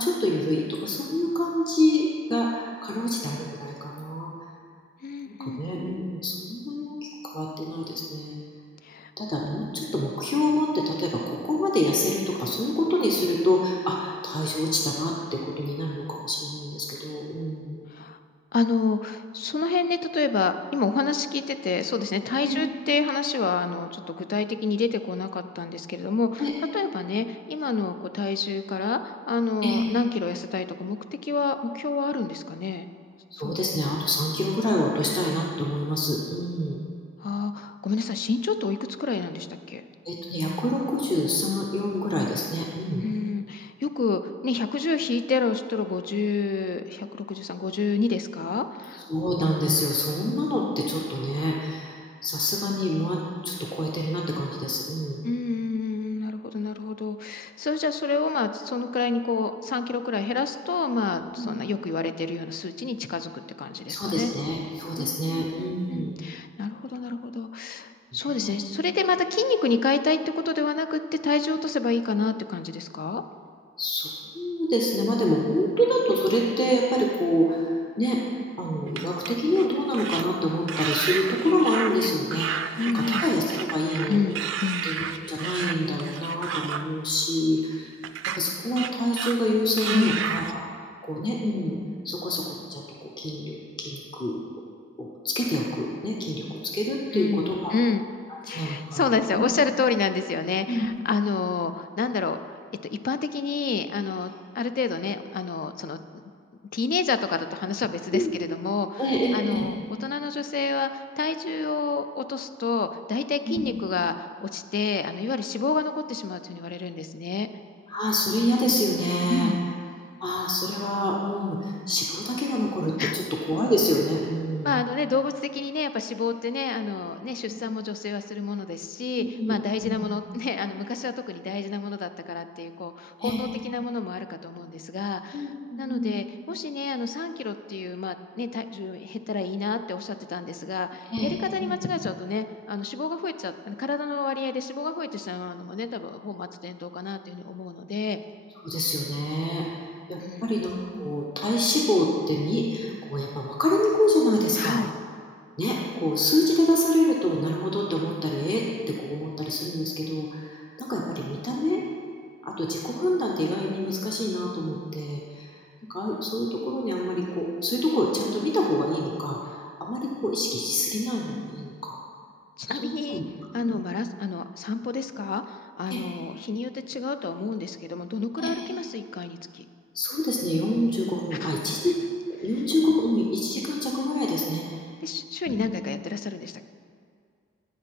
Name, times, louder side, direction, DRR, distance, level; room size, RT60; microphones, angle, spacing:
voice 1, 0.0-4.3 5.3-8.4 9.2-17.8 22.4-22.6 26.4-26.5 29.6-29.8 33.3-36.8 40.0-43.0 49.1-52.0 52.2-55.2 61.1-61.5 63.9-66.1 68.3-68.5 73.8-78.2 78.6-84.2 84.8-87.9 88.3-91.8 92.0-94.4 95.0-97.7 98.3-99.1 99.3-99.4 100.7-100.9 108.1-108.3 109.0-109.7 113.5-113.6 117.9-119.5 120.2-123.2 123.5-124.7 129.1-130.0 133.2-133.4 135.3-136.1 141.1-141.7 148.6-149.7 150.1-154.9 155.6-161.8 162.4-165.5 165.9-172.0 172.7-173.2 173.6-173.8 175.9-176.0 178.4-178.5 179.9-182.0 182.4-184.8 185.5-185.7, left 1 dB, 25° left, -1 dB, 0.8 m, -26 dB
voice 2, 5.0-6.0 8.8-9.1 17.9-18.2 18.5-26.5 26.7-32.9 33.4-33.6 37.2-39.8 43.0-49.1 55.2-64.3 65.0-73.2 82.8-83.2 84.1-84.9 89.9-90.2 97.1-98.1 98.4-102.6 102.9-106.2 106.7-109.0 109.3-117.5 119.3-119.7 123.0-123.2 124.6-135.5 135.8-148.2 150.2-150.5 154.6-154.9 172.6-173.2 173.5-179.7 181.3-181.8 185.0-186.6, left 4 dB, 50° left, 11 dB, 0.4 m, -28 dB
sound 1, 78.9-79.7 79.9-80.3 80.7-86.9 88.0-88.4 88.8-89.5 89.8-90.5, right 8 dB, 90° right, 0.4 m, -31 dB
9.7 x 5.1 x 5.8 m, 2.2 s
head